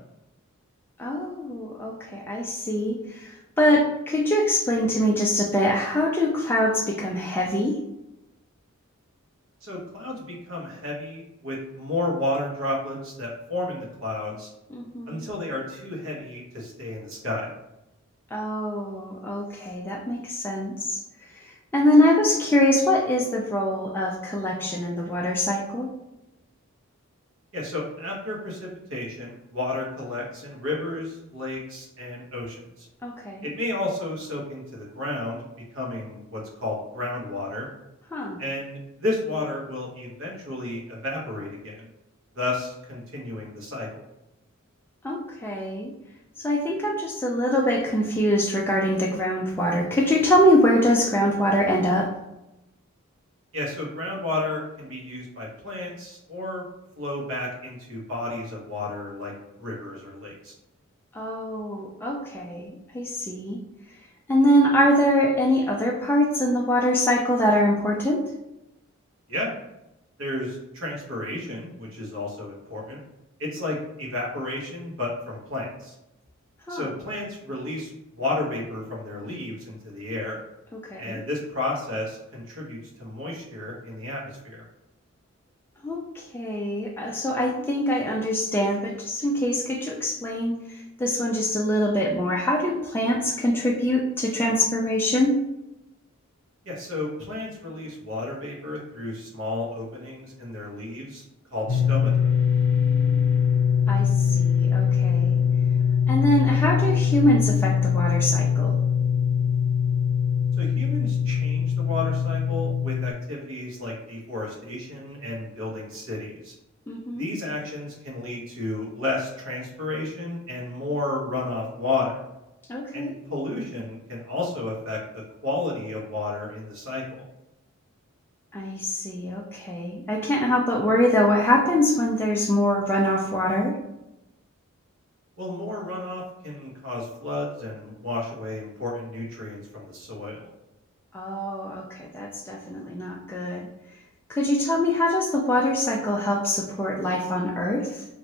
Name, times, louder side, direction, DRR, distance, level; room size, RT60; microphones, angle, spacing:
voice 1, 1.0-7.8 14.7-15.2 18.3-21.0 21.3-25.9 33.0-33.5 38.1-38.4 45.0-45.9 46.4-52.1 61.1-63.6 64.3-68.2 76.7-76.9 80.7-81.2 85.8-90.6 91.0-95.4 103.9-105.4 106.1-108.8 116.9-117.3 122.7-123.1 128.5-133.8 141.1-143.7 144.3-148.0, left 1 dB, 10° left, -2 dB, 0.3 m, -24 dB
voice 2, 9.6-14.5 15.1-17.5 27.5-32.9 33.4-35.4 35.7-37.7 38.4-41.9 42.3-44.0 53.5-56.6 57.0-59.3 59.6-60.5 69.3-69.5 70.2-73.0 73.4-75.9 76.7-80.4 81.0-84.6 96.6-101.2 101.5-102.3 110.6-116.5 117.1-122.2 122.9-127.3 135.4-140.5, left 2 dB, 65° right, -2 dB, 1.0 m, -32 dB
sound 1, 101.7-113.1, left 7 dB, 85° left, 0.6 m, -22 dB
3.1 x 2.5 x 2.8 m, 0.91 s
head